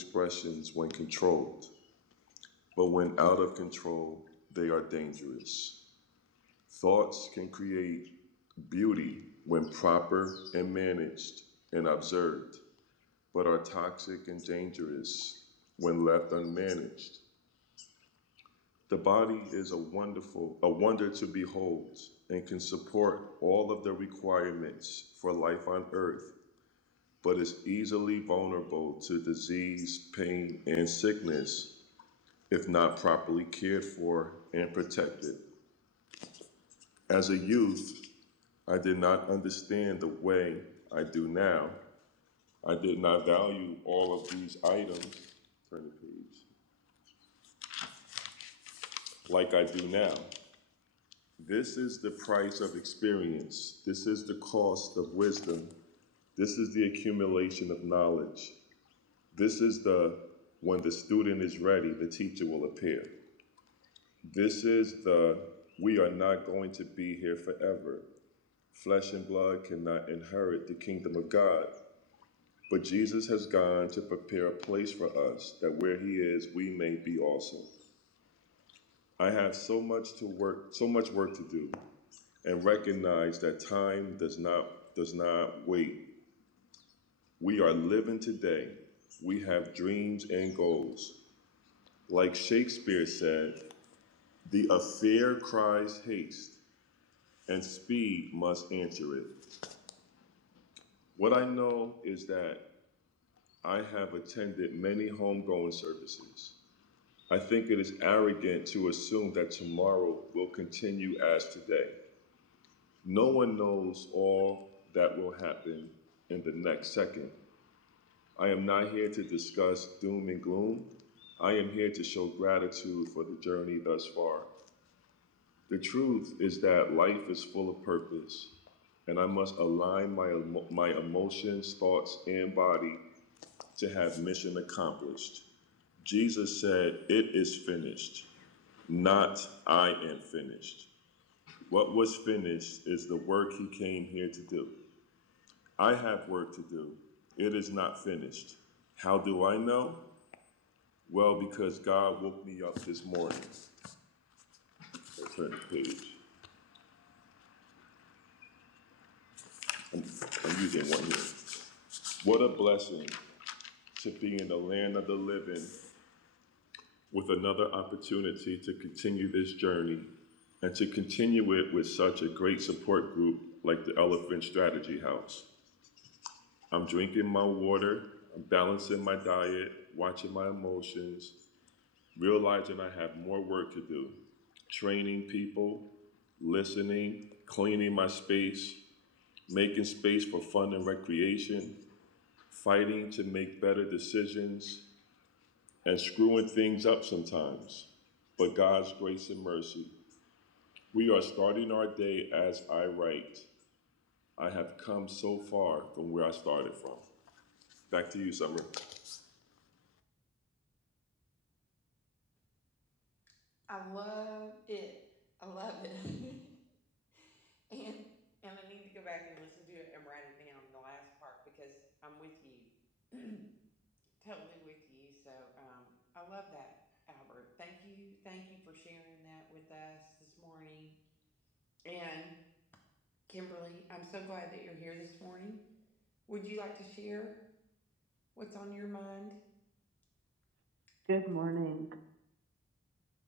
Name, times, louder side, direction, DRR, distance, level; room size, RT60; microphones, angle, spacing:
voice 1, 0.0-1.5 2.8-4.2 4.5-5.7 6.8-8.0 8.6-9.2 9.5-11.3 11.7-12.4 13.3-15.3 15.8-17.1 18.9-26.2 27.2-31.7 32.5-35.3 37.1-37.9 38.7-40.6 40.9-41.7 42.6-45.2 45.7-46.3 47.7-50.3 51.4-55.7 56.4-58.5 59.3-60.1 60.6-63.1 64.2-65.4 65.8-68.0 68.8-71.7 72.6-77.6 79.2-81.8 82.4-84.6 85.0-85.9 87.4-88.7 89.2-91.1 92.1-93.5 94.5-96.5 97.5-99.2 99.5-99.6 101.2-102.6 103.6-106.5 107.3-111.9 113.0-114.6 114.9-115.9 116.3-117.3 118.4-120.8 121.2-124.4 125.7-128.5 129.1-133.0 133.8-135.3 136.1-138.3 138.9-140.7 141.5-144.7 145.8-146.9 147.4-148.4 149.0-150.0 151.1-153.9 154.8-156.1 159.6-163.2 163.5-163.6 164.0-165.8 167.1-170.1 170.6-173.4 173.6-175.4 176.7-178.0 178.3-181.3 182.2-184.1 184.7-185.8 186.4-187.2 187.5-188.8 189.5-191.7 192.7-194.8 195.8-197.8 198.4-199.9 200.9-203.2 204.4-207.0 207.9-209.2, left 6 dB, 80° left, 12 dB, 0.4 m, -31 dB
voice 2, 213.7-215.0 215.4-216.6 217.1-218.1 218.4-221.7 222.0-222.7 223.1-223.4 224.2-226.8 227.1-231.0 231.8-232.4 233.3-235.6 236.3-237.4 238.4-239.4, equal, 10° left, 0 dB, 0.8 m, -49 dB
voice 3, 241.1-242.0, right 3 dB, 65° right, 10 dB, 0.4 m, -34 dB
6.0 x 4.2 x 3.7 m, 0.79 s
head